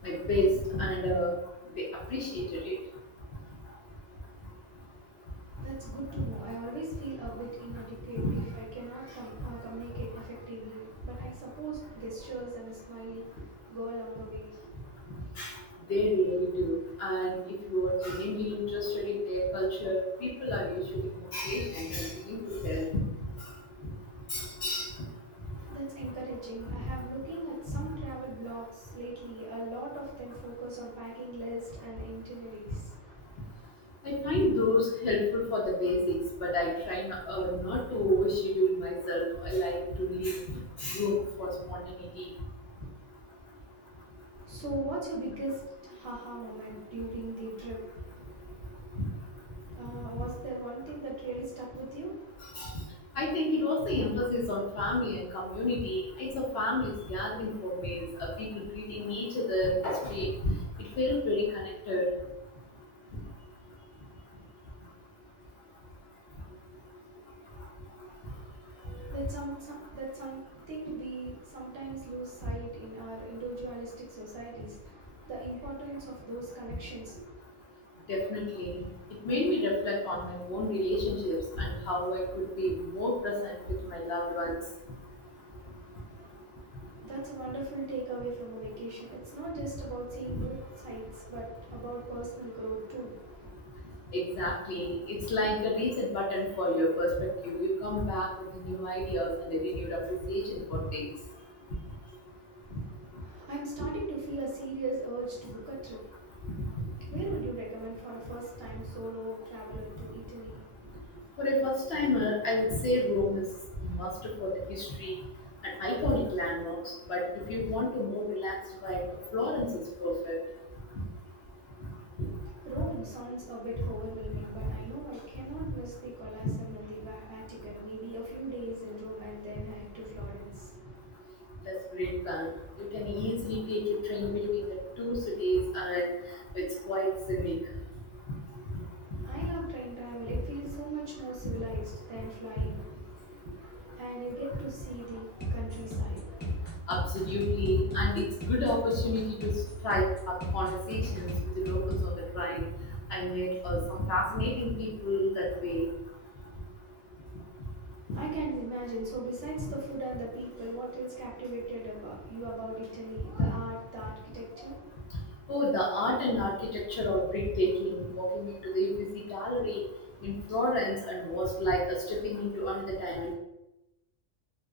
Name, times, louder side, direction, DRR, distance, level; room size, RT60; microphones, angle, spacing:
voice 1, 0.0-1.3 2.1-2.7 6.2-6.3 8.2-8.4 15.4-15.5 15.9-17.4 17.7-20.8 21.3-23.1 24.3-24.9 27.7-27.8 34.0-40.4 40.8-42.3 52.6-52.7 53.2-58.5 58.7-60.5 61.0-61.4 61.9-62.1 78.1-78.8 79.2-82.2 82.6-83.5 83.9-84.5 90.3-90.4 94.1-100.0 100.3-101.1 111.4-113.4 113.8-115.1 115.8-116.8 117.1-117.2 117.5-118.5 118.8-119.0 119.3-120.4 122.2-122.3 124.6-124.7 126.4-126.5 131.7-132.5 132.8-134.6 135.0-136.0 136.5-137.6 146.9-149.5 149.8-151.3 151.6-152.6 153.1-155.9 159.6-159.7 165.5-168.9 169.3-169.8 170.2-173.3, left 1 dB, 65° left, -4 dB, 0.7 m, -30 dB
voice 2, 5.5-15.3 25.5-33.7 44.3-49.0 49.5-52.9 69.0-77.4 86.9-93.5 102.6-106.4 107.1-111.2 122.6-131.0 139.0-146.6 158.1-165.1, right 2 dB, 60° right, -4 dB, 0.8 m, -39 dB
sound 1, 145.4-152.1, equal, 10° left, 0.5 m, -34 dB
2.6 x 2.0 x 2.3 m, 0.90 s
omnidirectional pair, 1.4 m